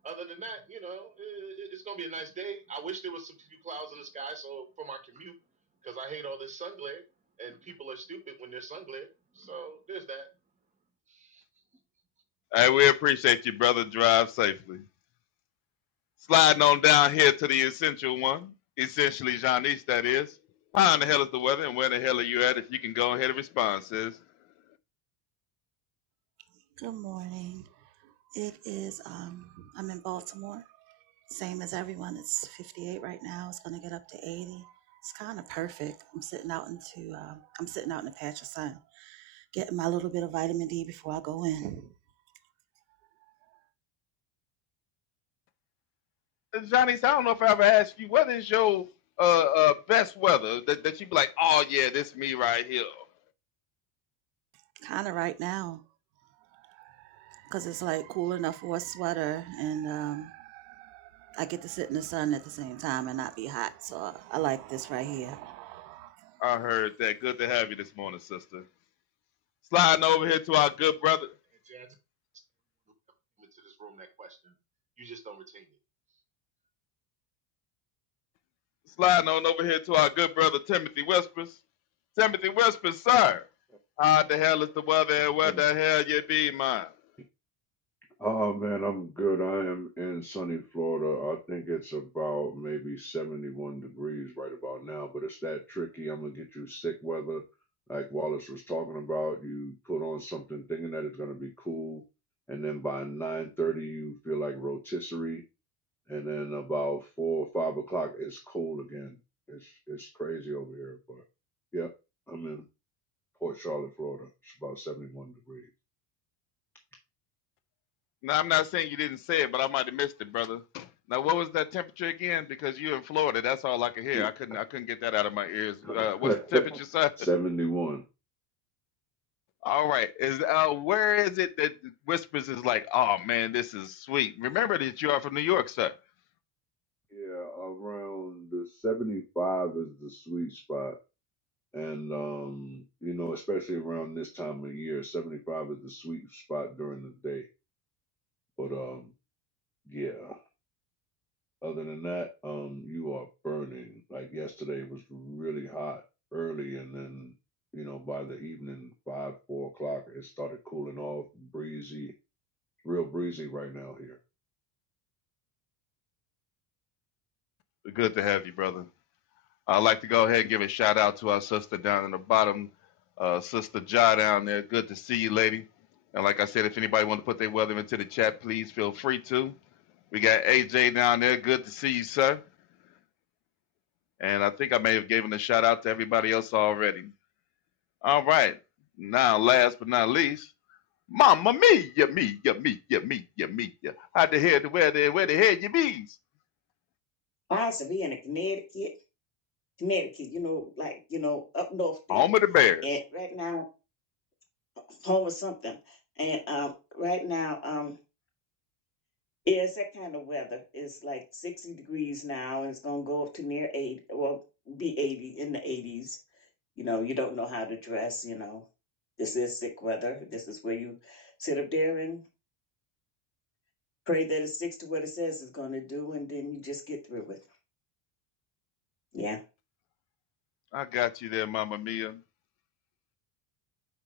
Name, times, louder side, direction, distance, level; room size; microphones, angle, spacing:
voice 1, 0.0-5.3 5.8-7.0 7.4-9.1 9.3-10.3 11.1-11.4 71.7-71.9 73.4-74.5 75.0-75.7, right 5 dB, 15° right, 1.0 m, -41 dB
voice 2, 12.5-14.8 16.3-20.3 20.7-24.1 46.5-48.8 49.2-53.0 66.4-68.6 69.7-71.3 79.0-81.5 82.2-83.4 84.0-86.9 118.2-126.6 126.9-127.1 129.6-135.9 167.8-168.8 169.7-172.7 173.2-175.6 176.1-179.5 180.1-182.4 184.2-187.1 188.0-188.5 189.0-190.5 191.1-196.1 202.1-202.9 230.7-232.2, left 13 dB, 75° left, 0.8 m, -25 dB
voice 3, 26.8-31.0 31.3-41.9 54.8-55.8 56.5-66.4, right 14 dB, 90° right, 0.9 m, -35 dB
voice 4, 88.2-97.4 97.9-102.0 102.5-105.4 106.1-109.2 109.5-111.2 111.7-111.9 112.3-112.7 113.4-115.7 124.1-124.3 125.8-126.8 127.2-128.0 137.1-141.0 141.7-147.5 148.6-149.1 149.9-150.4 151.6-156.0 156.3-157.3 157.7-162.1 162.8-164.2, right 2 dB, 5° left, 0.5 m, -34 dB
voice 5, 197.5-198.9 199.8-202.3 202.8-203.6 204.9-207.9 209.5-214.4 214.7-216.2 216.8-218.6 219.2-222.2 224.1-227.4 229.1-229.4, left 2 dB, 30° left, 2.0 m, -32 dB
5.2 x 4.5 x 4.9 m
cardioid pair, 155°, 46 cm